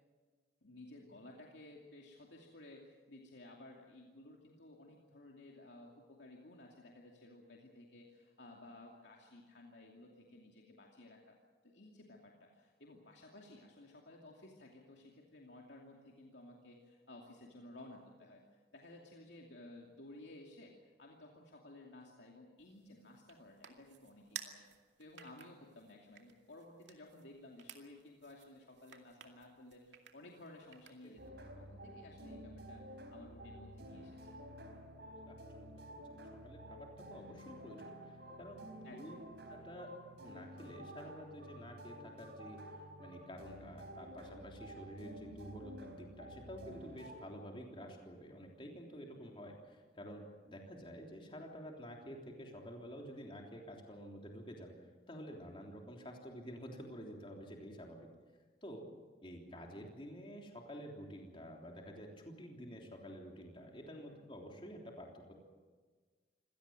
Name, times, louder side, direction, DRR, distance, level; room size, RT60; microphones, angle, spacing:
voice 1, 0.6-11.3 11.6-24.7 25.0-34.4 38.8-39.2 63.9-64.0, left 2 dB, 80° left, 0 dB, 2.6 m, -56 dB
sound 1, 22.6-31.3, right 9 dB, 90° right, 2.4 m, -55 dB
sound 2, 31.2-47.2, equal, 70° right, 4.3 m, -51 dB
voice 2, 35.1-37.9 38.4-38.6 38.9-39.2 39.5-39.9 40.2-42.6 43.0-54.7 55.1-58.1 58.6-58.8 59.2-65.4, equal, 30° left, 1 dB, 3.4 m, -50 dB
26.0 x 17.5 x 7.7 m, 1.4 s
head